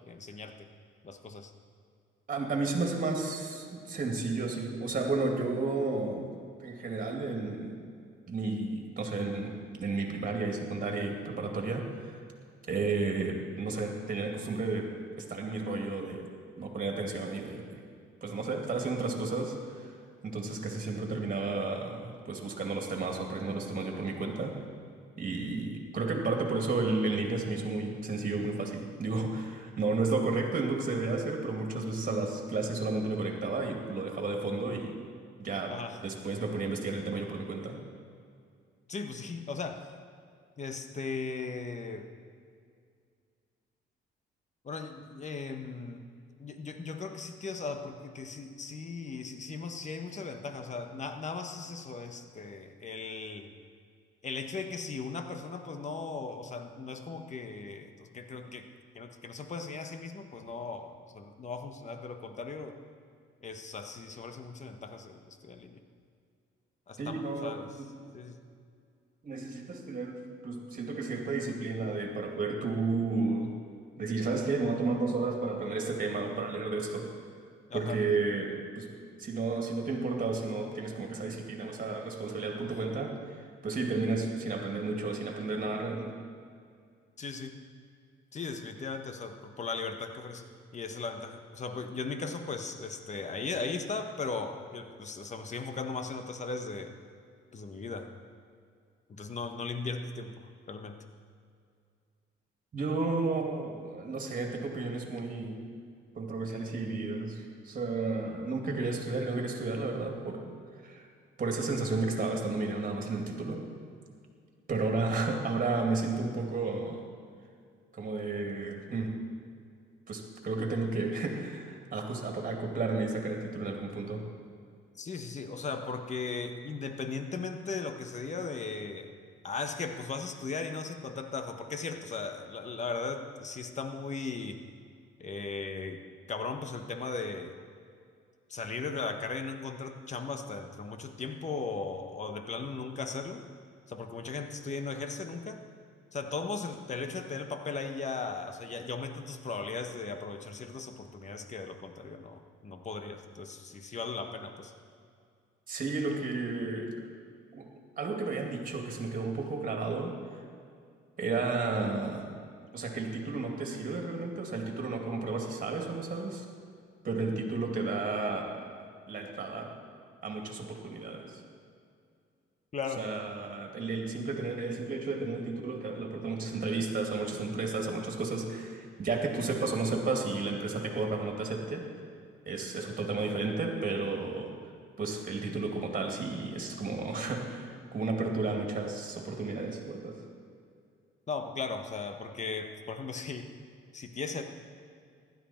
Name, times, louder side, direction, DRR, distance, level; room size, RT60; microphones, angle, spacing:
voice 1, 0.1-0.7 1.0-1.5 35.7-36.0 38.9-39.9 40.6-42.1 44.6-46.0 46.4-53.5 54.2-58.7 58.9-62.8 63.4-65.8 66.9-67.8 68.1-68.5 77.7-78.0 82.6-82.7 87.2-87.6 88.3-96.9 97.5-98.1 99.1-101.0 124.9-129.1 129.4-134.6 135.2-137.6 138.5-143.4 143.9-145.6 146.1-154.7 172.7-173.1 191.3-193.5 193.9-194.4, left 4 dB, 35° left, 7 dB, 1.2 m, -38 dB
voice 2, 2.3-7.8 8.3-9.5 9.8-12.2 12.7-14.9 15.2-16.3 16.6-17.8 18.2-19.9 20.2-24.5 25.2-35.0 35.4-35.7 36.0-37.8 67.0-67.9 69.2-73.5 74.0-77.1 77.7-78.9 79.2-83.1 83.6-86.1 102.7-105.6 106.1-110.6 110.8-111.1 111.4-113.6 114.7-117.0 117.9-119.1 120.1-124.2 155.7-157.1 157.5-157.7 158.0-160.4 161.2-162.3 162.7-166.4 167.0-168.7 169.1-169.7 170.2-171.4 173.0-181.9 182.5-184.5 185.0-190.2, right 3 dB, 45° right, 2 dB, 2.5 m, -32 dB
15.5 x 12.0 x 4.4 m, 2.2 s
cardioid pair, 90°, 20 cm